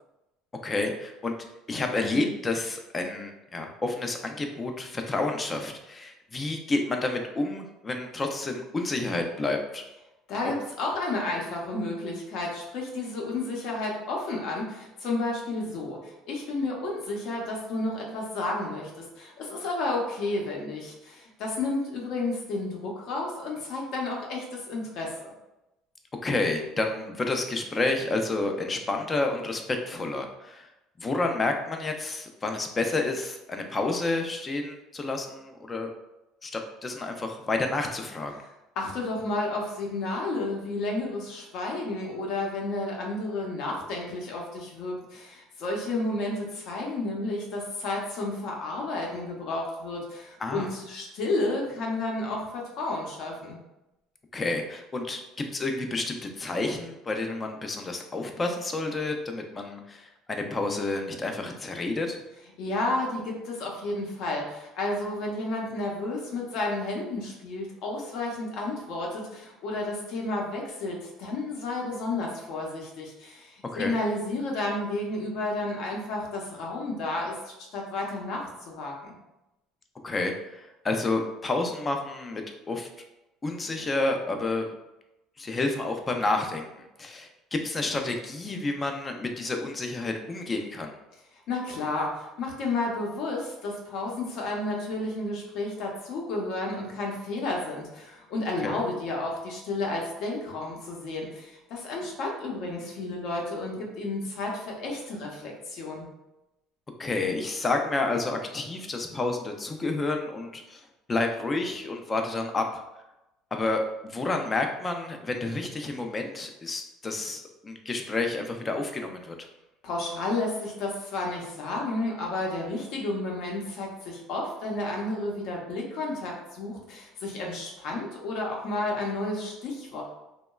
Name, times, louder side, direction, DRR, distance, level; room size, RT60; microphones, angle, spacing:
voice 1, 0.6-1.3 1.7-9.8 10.4-10.5 26.2-30.7 31.0-35.9 36.4-38.3 50.4-50.7 54.3-62.2 73.7-74.0 80.0-82.9 83.4-84.7 85.4-90.9 98.6-98.8 107.0-112.8 113.5-119.5, left 2 dB, 20° left, 4 dB, 0.3 m, -30 dB
voice 2, 10.3-25.3 38.8-53.6 62.6-79.1 91.5-106.1 119.8-130.0, left 2 dB, 60° left, -1 dB, 0.6 m, -31 dB
2.9 x 2.1 x 2.2 m, 0.94 s
cardioid pair, 140°, 0 cm